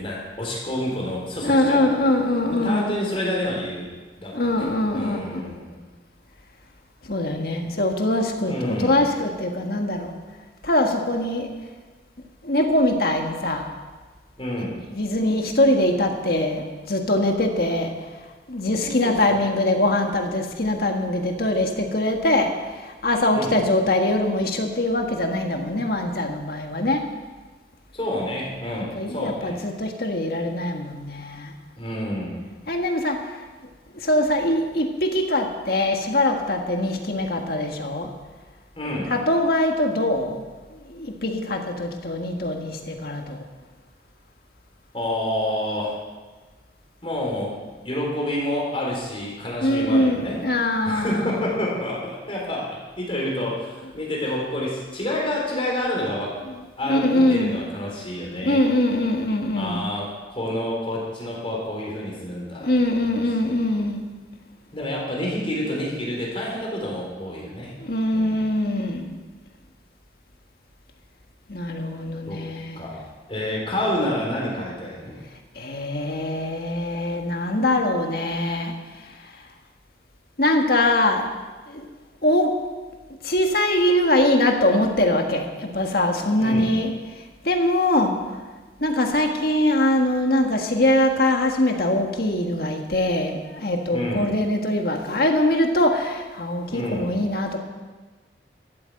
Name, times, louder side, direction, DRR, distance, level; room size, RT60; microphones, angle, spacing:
voice 1, 0.0-1.9 2.5-4.7 4.9-5.7 8.5-9.0 14.4-14.8 18.8-19.4 23.3-23.6 27.9-29.6 31.8-32.4 38.8-39.1 44.9-46.0 47.0-47.6 47.8-50.4 50.8-56.3 56.8-58.6 59.6-63.2 63.4-63.7 64.7-67.7 68.1-68.5 72.3-72.4 72.7-73.0 73.3-75.2 86.4-86.7 93.9-94.3 96.7-97.1, left 1 dB, 30° left, -3 dB, 4.1 m, -28 dB
voice 2, 1.4-2.9 4.3-5.4 7.1-10.1 10.6-11.5 12.4-13.7 14.9-17.9 18.5-22.5 22.8-27.0 28.7-31.5 32.7-33.4 33.9-38.1 39.1-40.4 40.8-43.4 49.6-51.4 56.9-57.6 58.4-59.8 62.6-64.1 67.8-69.1 71.5-72.8 75.5-78.7 80.4-81.3 81.7-81.9 82.2-82.5 83.2-86.9 87.4-88.2 88.8-97.6, left 1 dB, 55° left, 3 dB, 1.7 m, -22 dB
14.0 x 8.7 x 7.9 m, 1.3 s
head